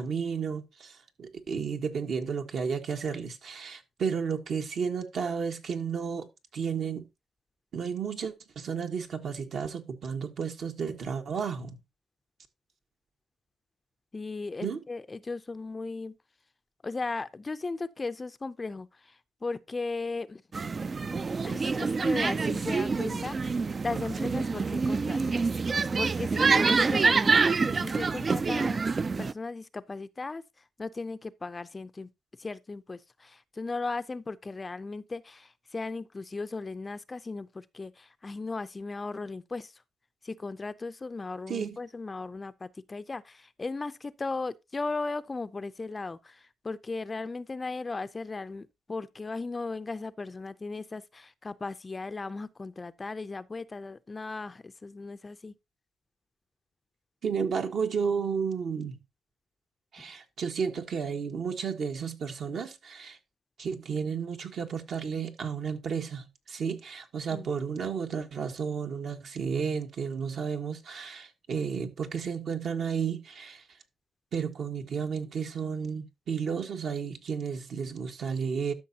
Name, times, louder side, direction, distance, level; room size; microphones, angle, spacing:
voice 1, 0.0-6.3 6.5-7.1 7.7-11.8 14.6-14.8 41.5-41.8 57.2-59.0 59.9-63.2 63.6-73.7 74.3-78.7, right 6 dB, 60° right, 1.4 m, -32 dB
voice 2, 14.1-16.2 16.8-20.4 21.4-23.5 23.8-25.5 26.0-28.8 29.2-30.4 30.8-32.1 32.4-39.8 40.2-55.5 60.0-60.1 67.3-67.5, left 3 dB, 25° left, 0.5 m, -37 dB
sound 1, 20.5-29.3, right 4 dB, 35° right, 0.4 m, -26 dB
12.5 x 6.0 x 2.8 m
cardioid pair, 90°, 0 cm